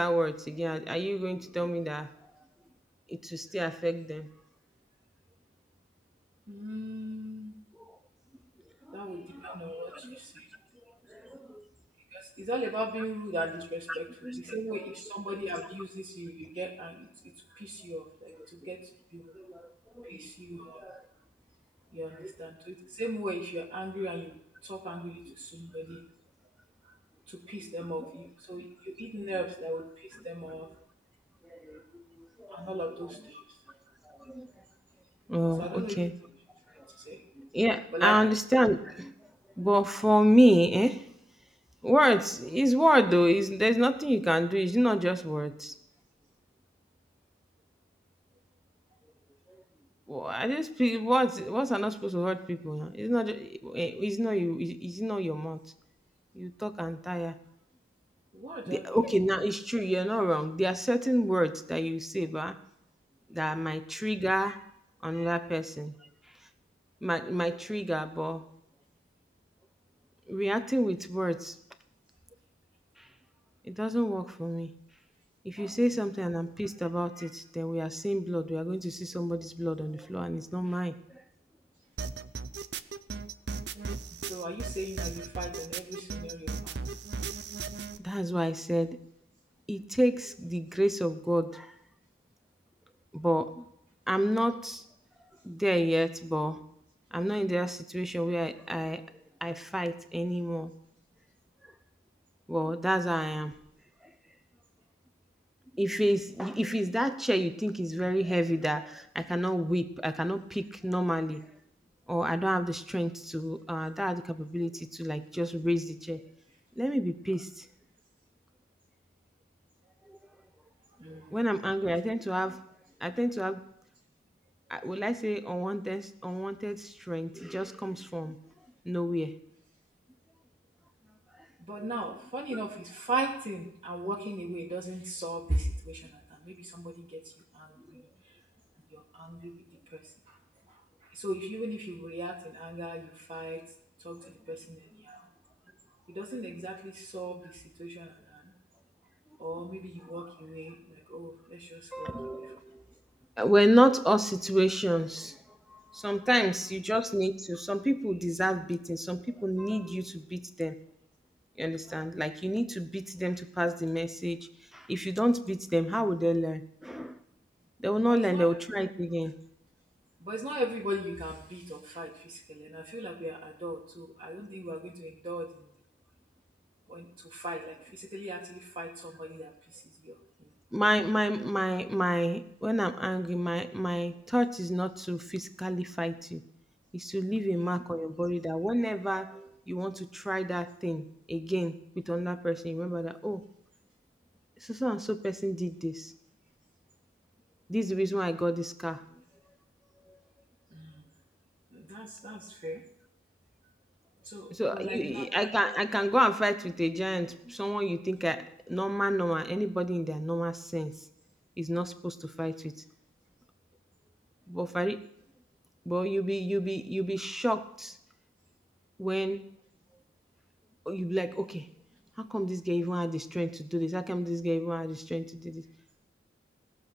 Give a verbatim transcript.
That words again, are you going to tell me that it will still affect them? Mm, that would depend on what you say. Because it's all about being rude and disrespectful. The same way if somebody abuses you, you get and it, it will piss you off, like to get you, piss you off. You understand? So it's the same way if you're angry and you talk angrily to somebody to piss them off. You, so you eat nerves that would piss them off and all of those stuff. So Oh, I don't know if you okay. get what I'm trying to say. Yeah, But I like understand. But for me, eh, words is word though. Is there's nothing you can do. It's not just words. Well, I just feel words. Words are not supposed to hurt people. Now. It's not. Just, it's not you. It's not your mouth. You talk and tire. words The- Okay, actually. now it's true. You're not wrong. There are certain words that you say, but that might trigger another person. Might might trigger, but reacting with words, it doesn't work for me. If you say something and I'm pissed about it, then we are seeing blood. We are going to see somebody's blood on the floor, and it's not mine. So are you saying that you fight in every scenario? That's why I said it takes the grace of God, but I'm not there yet. But I'm not in that situation where I I, I fight anymore. Well, that's how I am. If it's if it's that chair you think is very heavy that I cannot whip, I cannot pick normally, or I don't have the strength to, uh, that have the capability to like just raise the chair, let me be pissed. When I'm angry, I tend to have, I tend to have, I- will I say unwanted unwanted strength? It just comes from nowhere. But now, funny enough, is fighting and walking away doesn't solve the situation at hand. Maybe somebody gets you angry and you're angry with the person. So if even if you react in anger, you fight, talk to the person anyhow, it doesn't exactly solve the situation at hand. Or maybe you walk away, like, oh, let's just walk away from this. We're not all situations. Sometimes you just need to. Some people deserve beating. Some people need you to beat them. You understand? Like you need to beat them to pass the message. If you don't beat them, how will they learn? They will not But it's learn. They will not try it again. but it's not everybody you can beat or fight physically. And I feel like we are adults, so I don't think we are going to indulge in going to fight, like physically actually fight somebody that pisses you off. You know? My my my my. When I'm angry, my my thought is not to physically fight you. It's to leave a mark on your body that whenever you want to try that thing again with another person, you remember that, oh, so so and so person did this. This is the reason why I got this car. That's that's fair. So, So but like you, now, I can I can go and fight with a giant, someone you think I, normal normal anybody in their normal sense is not supposed to fight with. But for it, but you be you be you be shocked when you be like, okay, how come this guy even had the strength to do this? How come this guy even had the strength to do this?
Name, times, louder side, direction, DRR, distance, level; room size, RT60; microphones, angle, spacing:
voice 1, 0.0-2.1 3.1-4.3 8.9-9.4 9.8-10.2 11.1-11.7 13.9-14.0 14.2-14.4 14.7-14.8 18.2-18.4 19.3-19.7 20.0-20.3 20.7-21.0 22.2-22.3 27.6-27.7 28.0-28.3 31.6-32.0 32.4-32.7 33.0-33.1 34.1-34.5 35.3-36.1 37.4-39.1 39.6-41.0 41.8-45.7 50.1-55.6 56.3-57.3 58.6-62.6 63.3-64.6 65.0-65.9 67.0-68.4 70.3-71.5 73.7-74.7 75.4-80.9 88.0-89.0 89.7-91.7 93.1-93.6 94.1-94.8 95.4-96.6 97.1-99.0 99.4-100.7 102.5-103.6 105.8-111.4 112.1-116.2 116.8-117.6 121.3-122.6 123.0-123.6 124.7-128.4 128.9-129.3 144.2-144.3 151.9-152.8 153.4-155.4 155.7-160.7 161.6-164.4 164.7-167.1 167.8-169.4 180.7-186.4 186.9-193.4 194.6-196.1 197.7-199.0 204.5-210.9 211.6-212.7 214.5-215.0 215.9-218.0 219.0-219.4 220.9-221.7 222.2-225.6, equal, ahead, 10 dB, 0.7 m, -29 dB
voice 2, 6.5-7.5 8.9-10.4 12.1-14.1 14.4-17.1 17.6-18.8 19.1-19.2 20.0-20.8 21.9-24.3 24.6-26.0 27.3-30.7 32.5-33.4 35.6-36.0 37.0-37.2 37.9-38.2 58.3-58.8 64.5-64.6 65.1-65.3 75.6-75.7 77.2-77.3 84.2-86.9 121.0-121.4 131.6-137.7 138.9-139.5 139.9-140.0 140.3-140.4 141.0-143.6 144.0-145.2 146.1-148.5 149.4-152.5 168.1-168.5 170.2-175.5 176.9-180.2 187.3-187.4 200.7-201.0 201.7-202.8 204.2-205.2, right 1 dB, 30° right, -3 dB, 1.4 m, -38 dB
sound 1, 82.0-88.0, right 5 dB, 65° right, 0.6 m, -37 dB
19.0 x 7.0 x 6.0 m, 0.74 s
head